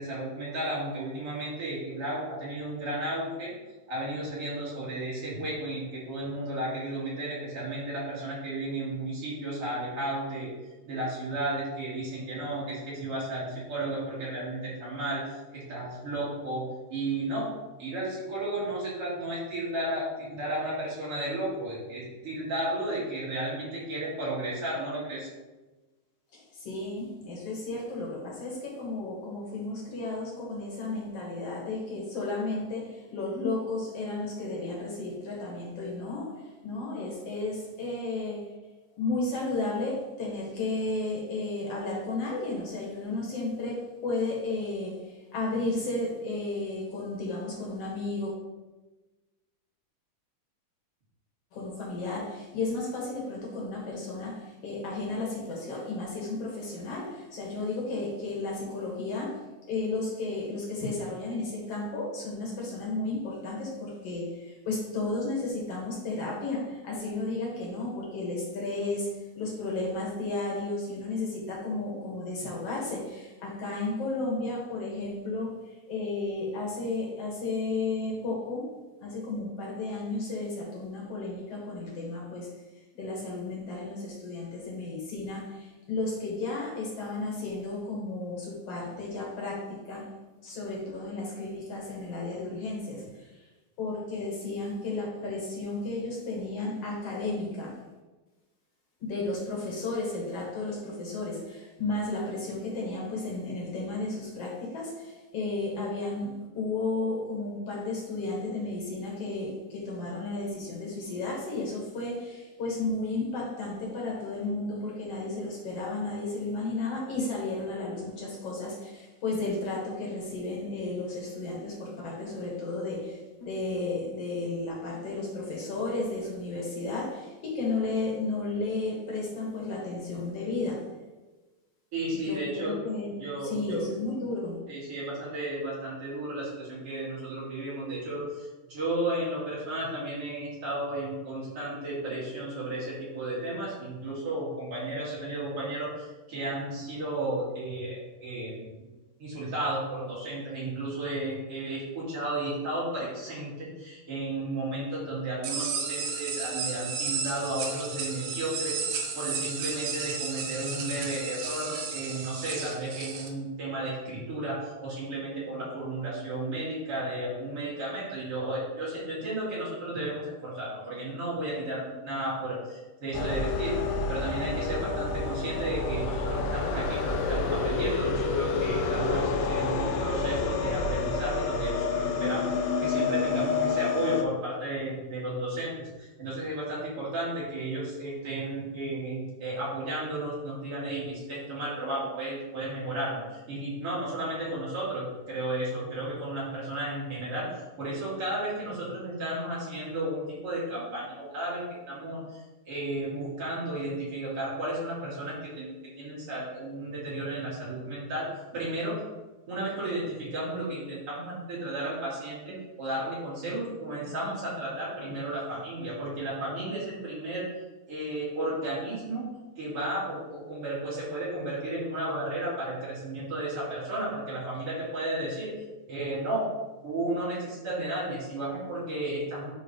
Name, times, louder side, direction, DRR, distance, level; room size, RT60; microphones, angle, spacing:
voice 1, 0.0-3.5 3.9-10.5 10.8-17.5 17.8-25.3 131.9-132.8 133.2-133.8 134.7-148.6 149.2-158.8 159.1-173.8 174.1-197.5 197.8-202.4 202.7-209.0 209.5-217.5 217.9-219.3 219.6-225.5 225.9-226.5 226.8-229.5, right 1 dB, 45° right, -7 dB, 3.3 m, -33 dB
voice 2, 26.3-38.5 39.0-48.4 51.5-59.4 59.7-69.1 69.4-82.5 82.9-90.1 90.4-93.3 93.8-97.8 99.0-130.8 132.2-133.1 133.4-134.6, left 2 dB, 50° left, -4 dB, 2.7 m, -33 dB
sound 1, 155.4-163.3, right 6 dB, 80° right, 2.5 m, -33 dB
sound 2, 173.1-184.2, left 4 dB, 85° left, 2.2 m, -28 dB
10.5 x 4.7 x 3.2 m, 1.2 s
omnidirectional pair, 3.7 m